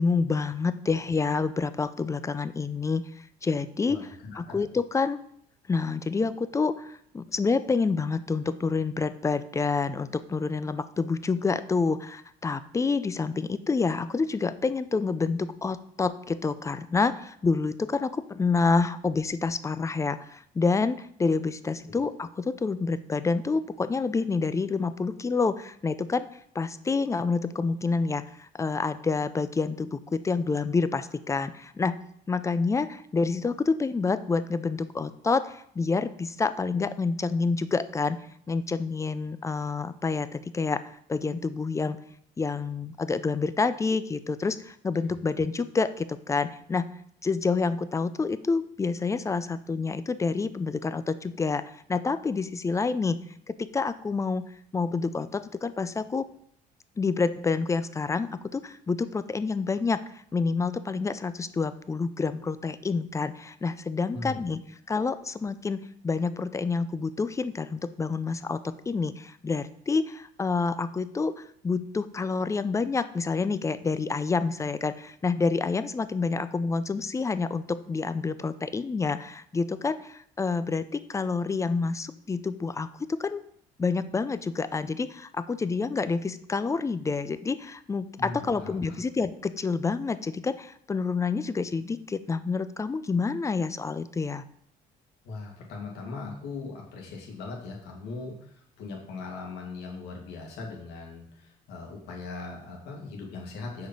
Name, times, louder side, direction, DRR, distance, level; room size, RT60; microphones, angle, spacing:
voice 1, 0.0-3.0 3.4-4.0 4.4-5.2 5.7-26.3 26.5-32.0 32.3-38.2 38.5-42.0 42.4-46.9 47.2-53.2 53.5-54.5 54.7-56.3 57.0-60.0 60.3-64.6 64.9-83.4 83.8-94.4, left 4 dB, 20° left, 14 dB, 0.4 m, -28 dB
voice 2, 3.9-4.6 21.9-22.0 45.0-45.2 64.1-64.4 88.2-89.0 95.2-103.9, left 3 dB, 85° left, -1 dB, 2.0 m, -39 dB
6.4 x 4.9 x 5.3 m, 0.67 s
cardioid pair, 110°, 17 cm